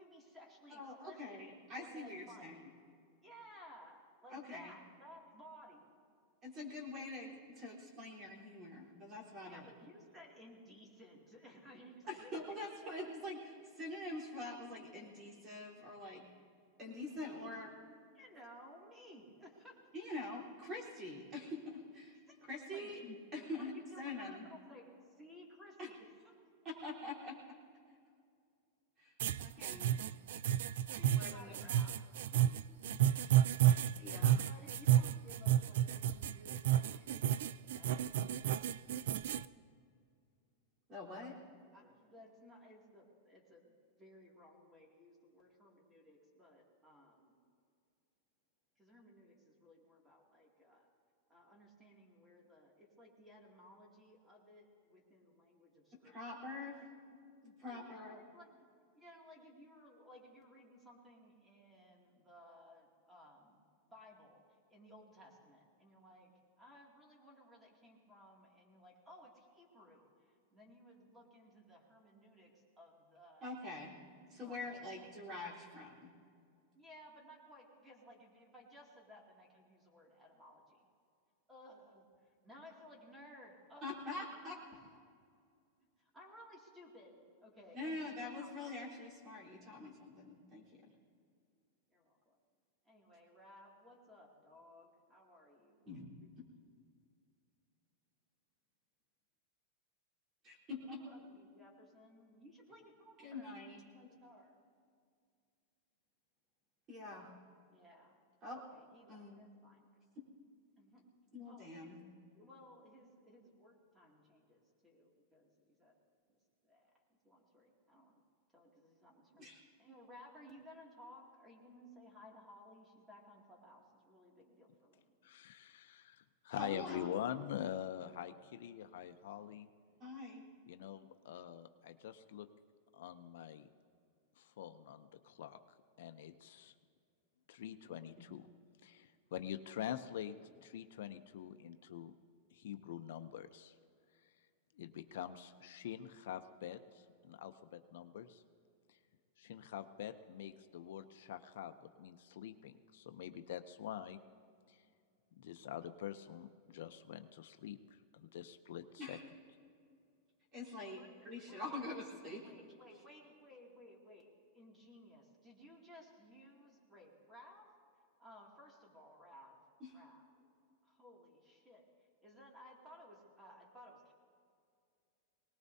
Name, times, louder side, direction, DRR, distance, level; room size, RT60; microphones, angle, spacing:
voice 1, 0.0-1.4 1.8-2.5 3.2-6.0 9.4-12.6 17.1-17.7 18.1-19.8 22.3-23.0 23.6-26.5 31.0-32.5 32.8-32.9 34.4-37.4 37.7-38.7 41.7-47.4 48.8-50.9 51.3-56.4 56.7-56.9 57.6-58.5 58.9-64.4 64.7-66.3 66.6-73.9 74.4-74.9 76.7-80.8 81.5-84.2 86.0-88.7 91.9-92.4 92.8-95.9 96.2-96.3 100.8-104.5 107.7-108.2 108.7-109.9 110.8-111.1 111.4-112.0 112.3-115.9 116.6-116.9 117.2-118.2 118.5-125.1 160.9-161.1 161.4-167.7 168.2-169.6 169.9-170.5 170.8-171.9 172.2-174.1, equal, 10° right, -1 dB, 2.5 m, -59 dB
voice 2, 0.7-2.6 4.3-4.8 6.4-9.7 12.0-16.2 16.8-17.7 19.9-24.5 25.8-25.9 26.6-27.3 29.0-29.1 29.4-30.1 31.1-31.7 34.0-34.4 40.9-41.3 56.0-56.8 57.4-58.2 73.4-74.0 74.3-76.1 83.8-84.6 87.7-90.8 95.9-96.1 100.4-101.0 103.2-103.8 106.9-107.3 108.4-108.6 109.1-109.5 111.3-112.0 119.4-119.6 126.6-127.2 130.0-130.4 138.2-138.3 159.0-159.2 160.5-161.0 161.2-162.5, left 2 dB, 25° right, -3 dB, 3.8 m, -45 dB
sound 1, 29.2-39.4, right 11 dB, 70° right, 0.4 m, -31 dB
voice 3, 125.2-129.7 130.7-132.5 132.9-133.7 134.4-135.6 136.0-136.7 137.5-138.4 138.8-140.4 140.6-142.1 142.5-143.7 144.8-148.4 149.4-154.2 155.4-157.8 158.1-159.2, left 11 dB, 75° left, 9 dB, 0.6 m, -45 dB
24.0 x 19.0 x 2.8 m, 2.3 s
supercardioid pair, 160°, 0 cm